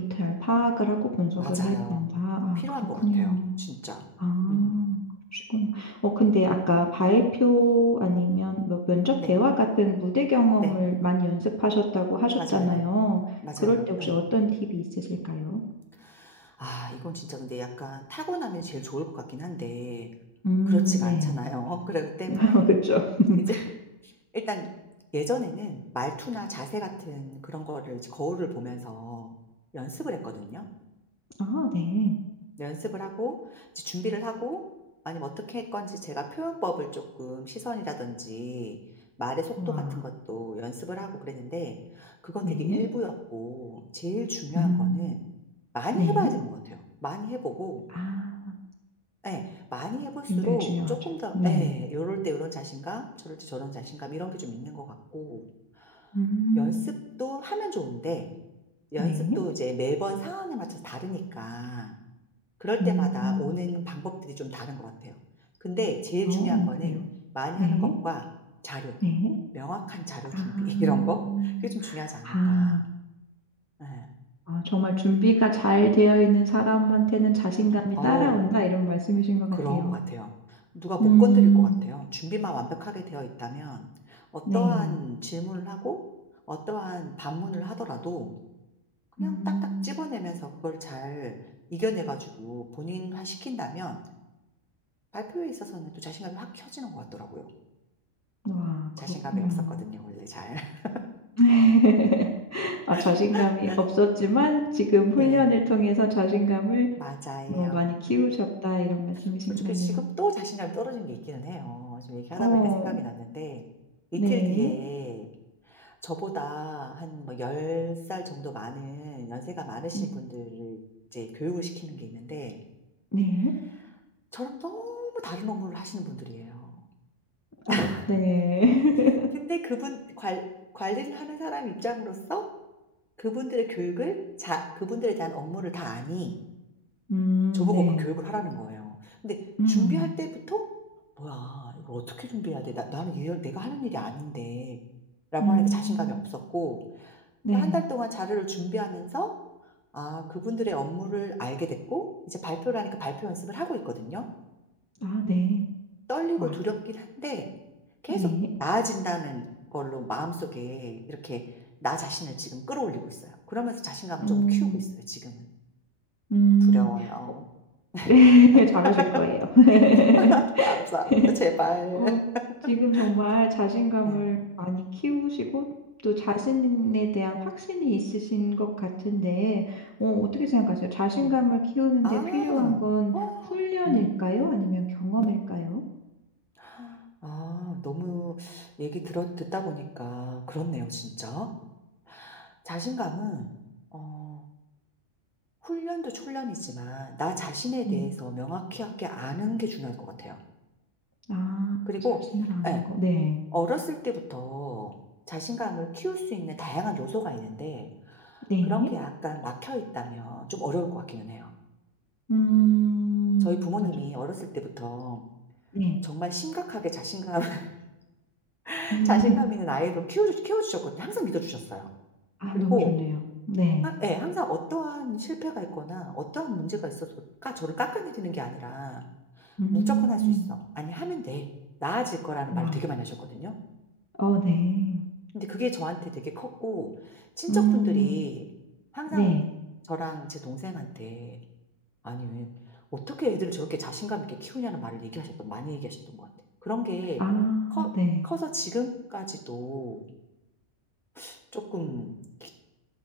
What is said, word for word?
잘 파악을 하고 분석을 해야 맞아요. 된다. 아 필요한 것 같아요 그렇군요. 진짜. 음. 아 그러시군요. 어 근데 아까 발표 아니면 뭐 면접 네. 대화 같은 무대 네. 경험을 많이 연습하셨다고 맞아요. 하셨잖아요. 그럴 때 맞아요. 혹시 예. 어떤 팁이 있으실까요? 아 이건 진짜 근데 약간 타고나면 제일 좋을 것 같긴 한데 음 그렇지가 네. 않잖아요. 그러기 때문에 그쵸. 이제 일단 예전에는 말투나 자세 같은 그런 거를 이제 거울을 보면서 연습을 했거든요. 아 네. 연습을 하고 이제 준비를 하고 아니면 어떻게 할 건지 제가 표현법을 쪼끔 시선이라든지 말의 속도 같은 와. 것도 연습을 하고 그랬는데 그건 되게 네. 일부였고 제일 중요한 음. 거는 많이 해 봐야 네. 되는 것 같아요. 많이 해 보고 아. 예. 많이 해 굉장히 볼수록 중요하죠. 쪼끔 더 네. 예 요럴 때 요런 자신감 저럴 때 저런 자신감 이런 게 좀 있는 것 같고 음. 연습도 하면 좋은데 네. 연습도 이제 매번 상황에 맞춰서 다르니까 그럴 때마다 음. 오는 방법들이 좀 다른 것 같아요. 근데 제일 중요한 어 그래요? 거는 많이 하는 네. 것과 자료, 네. 명확한 자료 준비 이런 아. 거 그게 좀 중요하지 아. 않을까. 예. 아 정말 "준비가 잘 되어 있는 사람한테는 자신감이 어. 따라온다." 이런 말씀이신 것 그런 것 같아요. 같아요. 누가 못 건드릴 것 음. 같아요. 준비만 완벽하게 되어 있다면 네. 어떠한 질문을 하고 어떠한 반문을 하더라도 그냥 딱딱 음. 집어내면서 그걸 잘 이겨내 가지고 본인화 시킨다면 발표에 있어서는 또 자신감이 확 켜지는 것 같더라고요. 와 자신감이 그렇군요. 없었거든요 원래 잘. 아 자신감이 없었지만 지금 네. 훈련을 통해서 자신감을 어 많이 맞아요. 키우셨다 이런 말씀이신 솔직히 거네요. 지금 또 자신감이 떨어진 게 있기는 해요. 지금 얘기하다 보니까 생각이 어. 났는데 이틀 네. 뒤에 저보다 한 뭐 열 살 정도 많은 연세가 많으신 음. 분들을 이제 교육을 시키는 게 있는데 네. 저랑 너무 다른 업무를 하시는 분들이에요. 아 네. 근데 그분 관 관리를 하는 사람 입장으로서 그분들의 교육을 자 그분들에 대한 업무를 다 아니 음 저보고 그 네. 교육을 하라는 거예요. 근데 준비할 음. 때부터 '뭐야 이걸 어떻게 준비해야 돼? 나 나는 이 일 내가 하는 일이 아닌데.'라고 하니까 자신감이 음. 없었고 그 한 달 네. 동안 자료를 준비하면서 아 그분들의 업무를 알게 됐고 이제 발표를 하니까 발표 연습을 하고 있거든요. 아 네. 떨리고 와. 두렵긴 한데 계속 네. 나아진다는 걸로 마음속에 이렇게 나 자신을 지금 끌어올리고 있어요. 그러면서 자신감을 좀 키우고 음. 있어요 지금은. 음. 어 두려워요. 잘하실 거예요. 감사합니다. 제발. 어 지금 정말 네. 자신감을 많이 키우시고 또 자신에 대한 확신이 있으신 것 같은데 어 어떻게 생각하세요? 음. 자신감을 키우는 데 필요한 아. 건 음. 훈련일까요? 아니면 경험일까요? 아 너무 얘기 들어 듣다 보니까 그렇네요 진짜. 자신감은 어 훈련도 훈련이지만 나 자신에 네. 대해서 명확히 하게 아는 게 중요할 것 같아요. 아 그리고 자신을 아는 거. 예. 네. 어렸을 때부터 자신감을 키울 수 있는 다양한 요소가 있는데 그런 게 네. 약간 막혀 있다면 좀 어려울 것 같기는 해요. 저희 음 부모님이 맞아요. 어렸을 때부터 네. 정말 심각하게 자신감을 자신감 있는 아이로 키워주 키워주셨거든요. 항상 믿어 주셨어요. 아 너무 그리고 좋네요. 네. 하 예 항상 어떠한 실패가 있거나 어떠한 문제가 있어도 까 저를 깎아내리는 게 아니라 "무조건 할 수 음. 있어. 아니 하면 돼. 나아질 거라."는 말을 되게 와. 많이 하셨거든요. 어 네. 근데 그게 저한테 되게 컸고 음. 친척분들이 항상 네. 저랑 제 동생한테 "아니 어떻게 애들을 저렇게 자신감 있게 키우냐."는 말을 얘기하셨던 많이 얘기하셨던 것 같아요. 그런 게 아 커 네. 커서 지금까지도 쪼끔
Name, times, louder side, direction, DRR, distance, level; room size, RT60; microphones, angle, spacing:
voice 1, 0.0-2.6 3.0-3.6 4.2-5.0 5.3-15.6 20.4-21.4 22.3-23.4 31.4-32.2 39.6-39.9 42.4-42.8 44.5-45.0 46.0-46.3 48.0-48.5 50.3-51.0 51.3-51.7 56.1-56.9 59.0-59.4 62.8-63.5 66.3-67.1 67.6-67.9 69.0-69.4 70.3-72.0 72.2-72.8 74.5-80.0 81.0-81.7 84.5-85.0 89.2-89.9 98.4-99.8 101.4-106.9 107.5-110.0 112.4-113.0 114.2-114.7 119.9-120.1 123.1-123.5 127.7-129.3 137.1-138.1 139.6-140.1 145.4-146.2 147.4-147.8 155.0-155.7 156.4-156.5 158.1-158.5 164.2-164.8 166.3-166.9 168.1-170.3 170.6-170.7 171.1-171.3 172.0-172.2 172.7-175.6 176.0-183.1 183.5-185.8 197.9-198.1 201.3-201.8 202.3-203.4 208.5-208.9 212.3-213.6 215.7-216.0 218.9-219.4 222.4-223.2 223.5-223.9 229.6-230.5 232.5-232.9 234.2-235.1 237.5-238.1 239.1-239.5 247.2-248.2, equal, 20° left, 1 dB, 0.5 m, -23 dB
voice 2, 1.4-2.2 2.5-4.1 4.5-4.8 9.2-9.3 10.6-10.7 12.4-12.8 13.4-14.2 16.0-20.1 20.7-22.7 23.4-23.6 24.0-24.7 25.1-29.4 29.7-30.7 32.6-34.7 35.0-38.8 39.2-45.2 45.7-47.8 49.2-55.4 55.8-56.1 56.5-56.9 57.2-58.3 58.9-61.9 62.6-65.1 65.6-67.0 67.3-68.3 68.6-69.0 69.5-72.8 73.8-74.1 78.0-78.4 79.5-86.0 86.5-88.3 89.2-91.4 91.7-94.0 95.1-97.5 99.0-101.1 102.9-103.8 105.2-105.5 107.0-108.2 109.2-109.3 109.6-113.6 114.1-115.3 115.7-120.8 121.1-122.6 124.3-126.8 127.7-128.1 129.3-130.5 130.7-132.5 133.2-136.4 137.5-140.7 141.2-144.8 145.3-149.3 149.9-154.3 156.1-157.5 158.0-158.3 158.6-161.5 161.8-165.5 166.7-167.5 167.9-168.1 170.3-172.1 172.9-173.1 174.0-174.3 181.2-181.3 182.0-182.8 183.1-184.1 186.6-191.5 192.1-193.5 193.9-194.5 195.6-200.4 201.9-202.2 202.6-202.8 203.5-204.9 205.3-211.5 213.4-215.2 216.0-217.8 218.6-221.9 222.5-222.9 223.8-227.1 227.4-229.0 229.4-231.5 231.8-233.6 235.3-238.5 238.9-239.5 239.9-241.4 242.0-246.3 246.6-247.2 247.7-247.9 248.2-250.0 251.2-252.5, equal, ahead, 3 dB, 1.1 m, -33 dB
11.0 x 4.8 x 7.9 m, 0.99 s
omnidirectional pair, 1.3 m